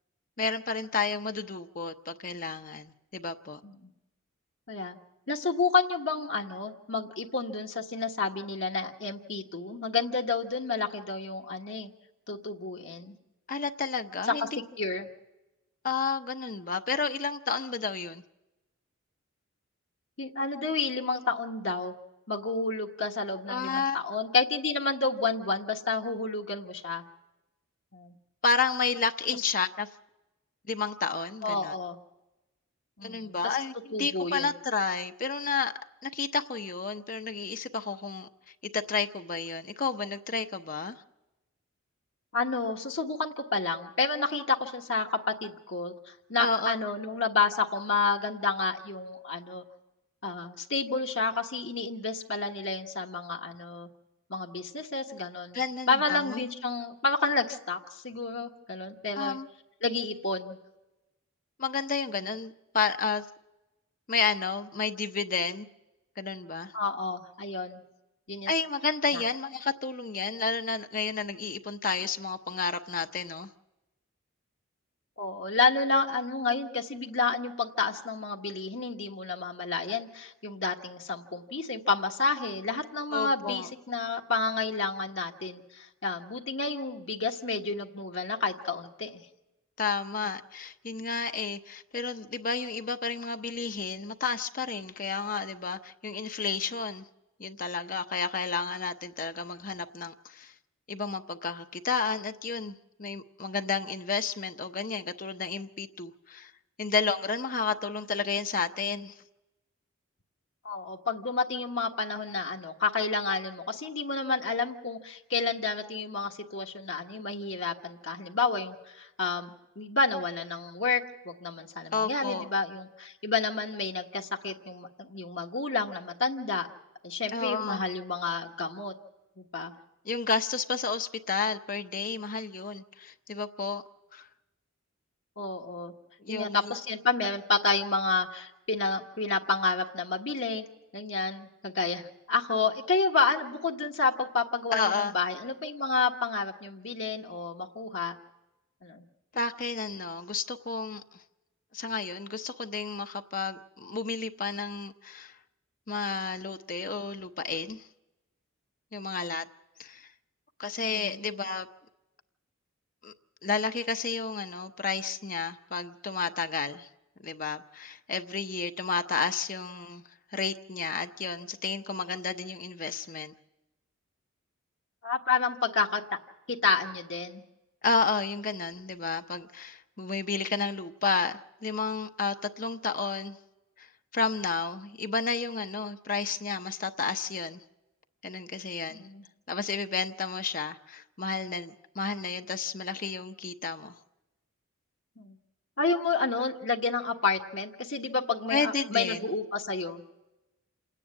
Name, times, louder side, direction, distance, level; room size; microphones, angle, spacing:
voice 1, 0.4-3.6 13.5-14.5 15.8-18.2 23.5-24.0 28.4-29.9 30.7-31.7 33.0-33.7 34.0-35.7 36.0-38.3 38.7-41.0 46.4-46.7 55.5-56.5 59.2-59.5 61.6-63.3 64.1-65.7 66.2-66.7 68.5-73.5 83.1-83.7 89.8-97.0 97.4-100.5 100.9-106.5 106.8-109.1 121.9-122.5 127.3-127.8 130.0-133.8 134.1-134.3 136.2-136.7 144.7-145.1 149.3-151.2 151.7-155.3 155.9-157.9 158.9-159.4 159.8-160.1 160.6-161.7 163.0-163.1 163.4-166.9 167.2-170.0 170.3-173.3 177.8-183.4 183.8-183.9 184.1-187.6 188.2-189.1 189.5-194.0 198.5-199.3, left 5 dB, 40° left, 0.7 m, -31 dB
voice 2, 5.3-11.9 12.3-13.2 14.4-14.5 14.8-15.1 20.2-21.9 22.3-27.0 27.9-28.1 31.4-32.0 33.0-33.6 33.9-34.5 42.3-49.6 50.2-53.9 54.3-55.6 55.9-59.4 59.8-60.6 66.7-67.8 68.3-68.5 69.1-69.2 75.2-89.2 110.6-126.7 127.0-128.9 129.4-129.7 135.4-135.9 136.3-140.6 140.9-148.1 148.8-149.0 160.9-161.3 175.0-176.0 176.5-177.4 188.9-189.2 195.2-195.3 195.8-200.0, left 4 dB, 65° left, 1.4 m, -30 dB
28.0 x 9.9 x 9.7 m
head